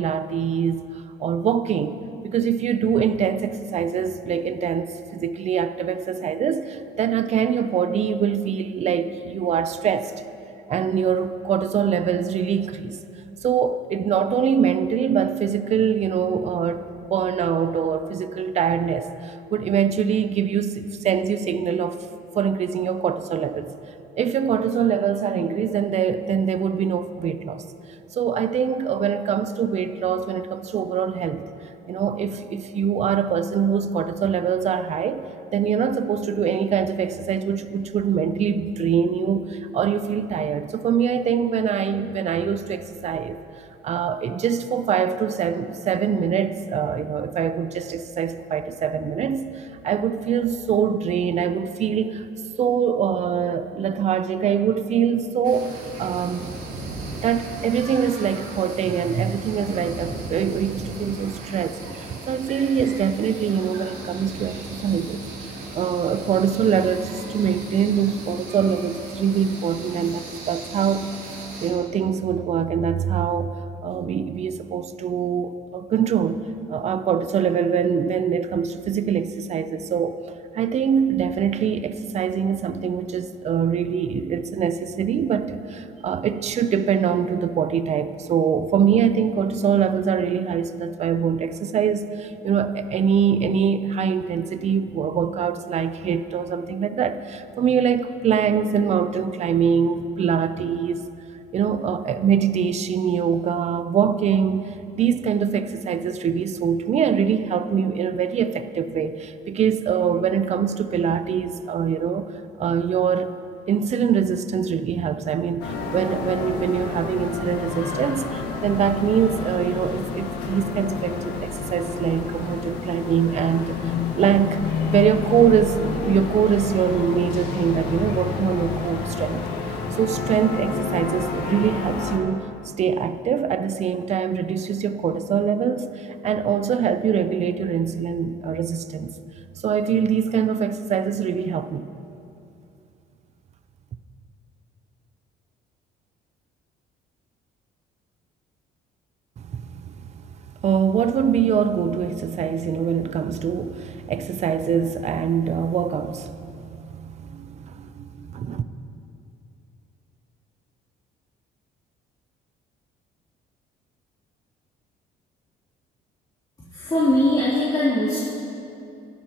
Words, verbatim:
Pilates or walking, because if you do intense exercises like intense physically active exercises, then again your body will feel like you are stressed and your cortisol levels really increase. So it not only mental but physical, you know uh, burnout or physical tiredness would eventually give you sends you signal of for increasing your cortisol levels. If your cortisol levels are increased, then there then there would be no weight loss. So I think uh, when it comes to weight loss, when it comes to overall health, you know if if you are a person whose cortisol levels are high, then you're not supposed to do any kinds of exercise which which would mentally drain you or you feel tired. So for me, I think when i when i used to exercise, uh, it just for five to seven seven minutes, uh, you know if I would just exercise for five to seven minutes, I would feel so drained, I would feel so uh, lethargic, I would feel so um, that everything is like hurting and everything is like I, I used to feel so stressed. So I feel yes, definitely, you know when it comes to exercises, uh, cortisol levels, just to maintain those cortisol levels is really important, and that's that's how you know things would work, and that's how uh, we we are supposed to uh, control uh, our cortisol level when when it comes to physical exercises. So I think definitely exercising is something which is uh, really it's a necessary, but uh, it should depend on to the body type. So for me, I think cortisol levels are really high, so that's why I won't exercise. You know, any any high intensity wo- workouts like HIIT or something like that. For me, like planks and mountain climbing, Pilates, you know, uh, meditation, yoga, walking. These kind of exercises really suit me and really help me in a very effective way, because uh, when it comes to Pilates, uh, you know, uh, your insulin resistance really helps. I mean, when when when you're having insulin resistance, then that means uh, you know if, if these kinds of active exercises like mountain climbing and plank, where your core is your core is your major thing, that you know working on your core strength. So strength exercises really helps you stay active, at the same time reduces your cortisol levels and also help you regulate your insulin uh, resistance. So I feel these kind of exercises really help me. Uh, what would be your go-to exercise, you know, when it comes to exercises and uh, workouts? For me, I think I most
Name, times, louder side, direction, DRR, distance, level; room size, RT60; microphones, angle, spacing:
voice 1, 0.0-10.1 10.7-13.0 13.4-22.0 22.3-23.7 24.2-27.6 28.1-31.4 31.9-35.2 35.5-43.4 43.8-52.3 52.6-56.5 57.2-65.2 65.7-71.1 71.6-73.5 73.8-76.4 76.7-80.2 80.5-101.1 101.5-112.3 112.6-113.3 113.7-132.5 132.8-139.1 139.6-141.9 149.4-149.9 150.6-158.6, right 7 dB, 40° right, 11 dB, 0.6 m, -23 dB
sound 1, 55.4-71.7, right 2 dB, 80° right, 3.2 m, -37 dB
sound 2, 115.6-132.2, left 4 dB, 85° left, 1.6 m, -29 dB
voice 2, 166.7-168.2, left 1 dB, 25° left, -10 dB, 3.2 m, -21 dB
22.0 x 11.5 x 3.0 m, 2.6 s
cardioid pair, 110°, 17 cm